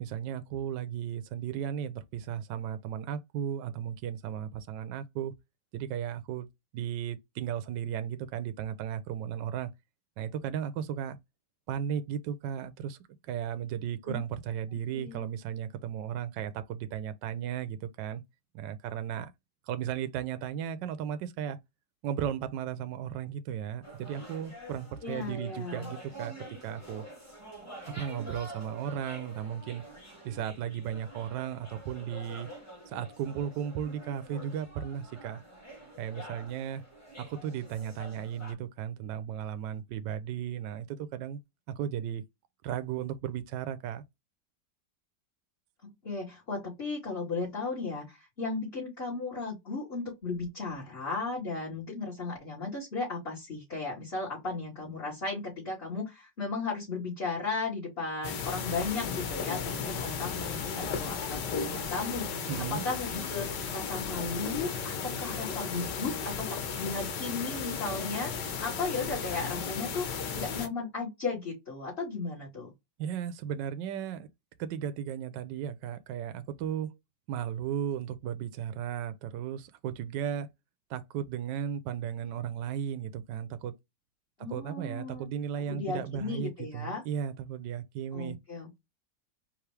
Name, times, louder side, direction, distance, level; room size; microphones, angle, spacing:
voice 1, 0.0-5.3 5.7-6.5 6.7-9.7 10.2-11.2 11.7-13.0 13.2-18.2 18.5-19.3 19.7-21.6 22.0-26.3 26.6-27.0 28.0-29.8 30.2-32.5 32.9-35.4 36.0-36.8 37.2-41.4 41.7-42.2 42.6-44.0 62.5-62.9 73.0-74.3 74.6-76.9 77.3-80.5 80.9-83.7 84.5-88.4, right 9 dB, 80° right, 1.3 m, -35 dB
sound 1, 23.8-38.5, right 1 dB, 10° left, 2.2 m, -47 dB
voice 2, 25.0-25.9 45.8-62.5 62.7-72.7 84.4-85.3 85.7-87.0 88.1-88.8, left 3 dB, 35° left, 2.4 m, -35 dB
sound 2, 58.2-70.7, left 6 dB, 70° left, 1.6 m, -35 dB
4.9 x 3.0 x 3.3 m
omnidirectional pair, 2.0 m